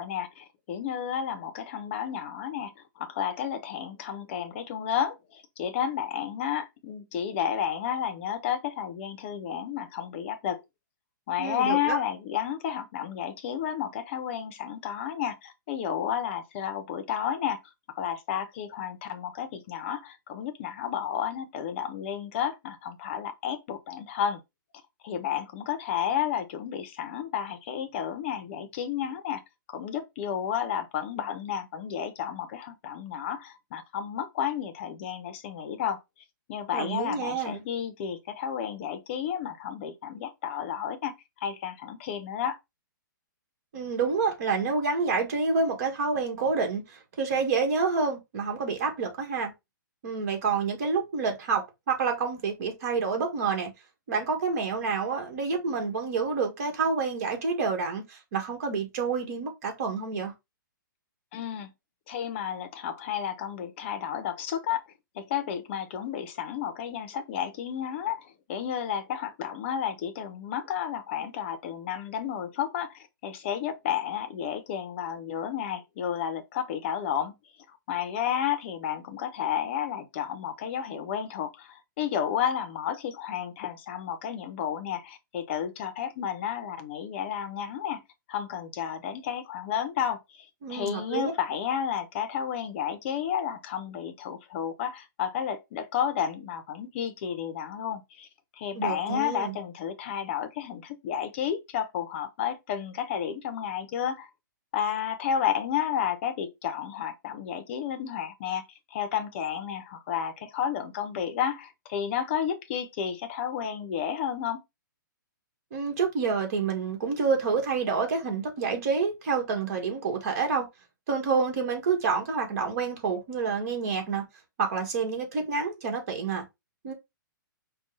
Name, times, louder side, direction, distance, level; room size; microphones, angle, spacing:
voice 1, 0.0-10.6 11.3-17.6 17.9-24.4 25.0-29.4 29.7-36.0 36.5-41.1 41.4-42.6 61.3-61.7 62.1-64.8 65.1-77.3 77.9-88.0 88.3-98.3 98.6-104.3 104.7-108.6 108.9-114.6, left 9 dB, 35° left, 0.7 m, -31 dB
voice 2, 11.4-12.0 36.7-37.6 43.7-49.5 50.0-53.7 54.1-60.3 90.6-91.3 98.7-99.5 115.7-120.7 121.1-124.2 124.6-126.4 126.8-126.9, right 5 dB, 45° right, 1.6 m, -28 dB
5.2 x 2.3 x 3.7 m
hypercardioid pair, 160°, 11 cm